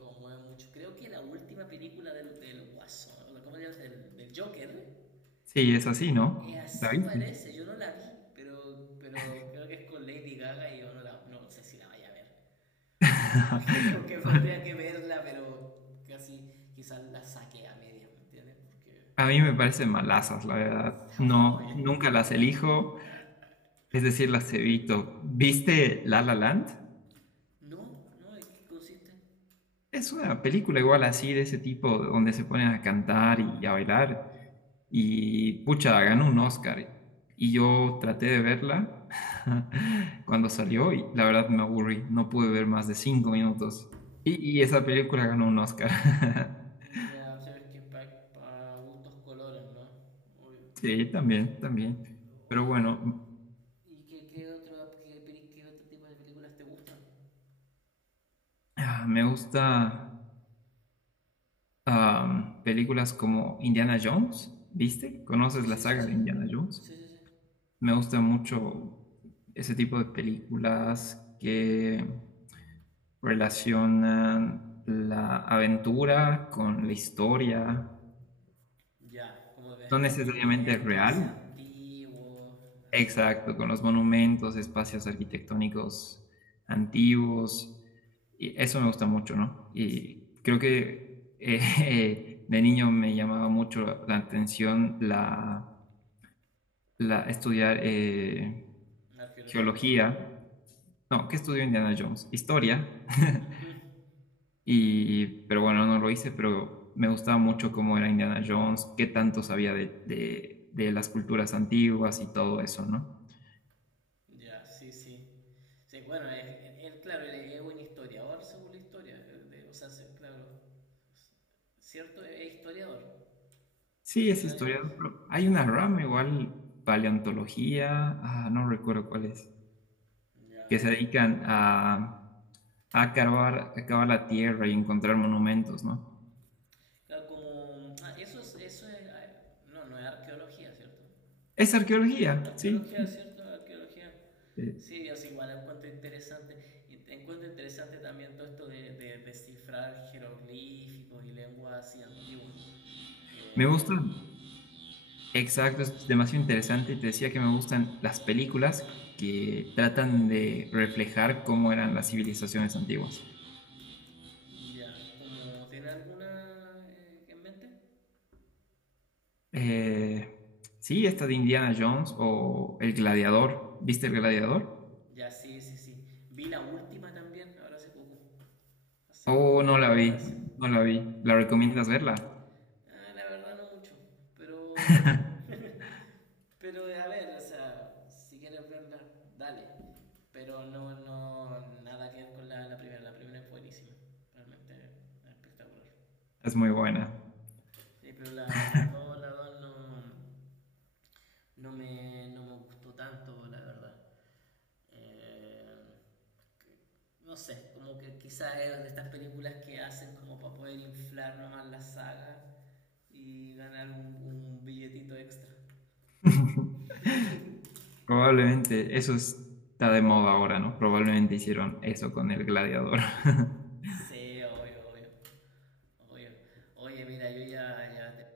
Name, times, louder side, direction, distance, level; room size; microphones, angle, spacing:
voice 1, 0.0-4.9 6.4-12.3 13.4-19.2 21.1-22.1 23.0-24.3 24.8-25.0 27.1-27.2 27.6-29.3 36.4-36.5 43.9-44.3 46.8-50.9 52.3-52.9 53.8-57.2 65.5-66.2 66.8-67.3 79.0-83.4 99.1-99.8 103.5-104.0 114.3-120.6 121.2-121.3 121.8-123.2 124.2-125.0 125.4-125.8 130.3-130.8 134.5-134.7 136.8-141.2 142.4-152.6 153.3-154.0 158.5-158.6 158.9-159.0 162.2-162.3 163.8-163.9 164.5-167.7 168.3-168.4 175.1-178.5 179.1-180.5 181.6-182.0 182.9-185.1 185.5-186.2 186.6-190.0 190.3-195.9 197.7-200.3 201.2-204.0 204.9-206.0 206.6-206.8 207.2-212.5 213.1-215.7 216.9-218.1 223.2-223.4 223.9-225.4 226.0-228.2, right 2 dB, 85° right, 3.1 m, -45 dB
voice 2, 5.5-6.4 6.8-7.2 9.2-9.3 13.0-13.9 14.2-14.5 19.2-23.1 23.9-26.7 29.9-34.2 34.9-36.9 37.4-43.8 44.3-46.5 46.9-47.1 50.8-52.0 52.5-53.2 58.8-60.1 61.9-64.5 64.7-66.8 67.8-68.9 69.6-71.1 71.4-72.2 73.2-74.6 74.9-77.9 79.9-81.3 82.9-86.1 86.7-87.7 88.4-90.1 90.4-91.0 91.4-92.2 92.5-95.6 97.0-98.6 99.5-100.2 101.1-103.6 104.7-113.1 124.1-126.5 126.9-129.3 130.7-132.1 132.9-136.0 141.6-143.1 144.6-144.8 153.6-154.2 155.3-158.8 159.2-163.2 169.5-170.3 170.8-174.7 179.3-182.2 184.8-185.3 196.4-197.2 198.5-198.9 216.2-217.3 218.1-219.3 219.8-223.5 223.8-224.1, left 3 dB, 50° left, 0.9 m, -26 dB
sound 1, 152.0-165.6, right 3 dB, 30° right, 6.1 m, -51 dB
27.0 x 22.5 x 5.8 m
head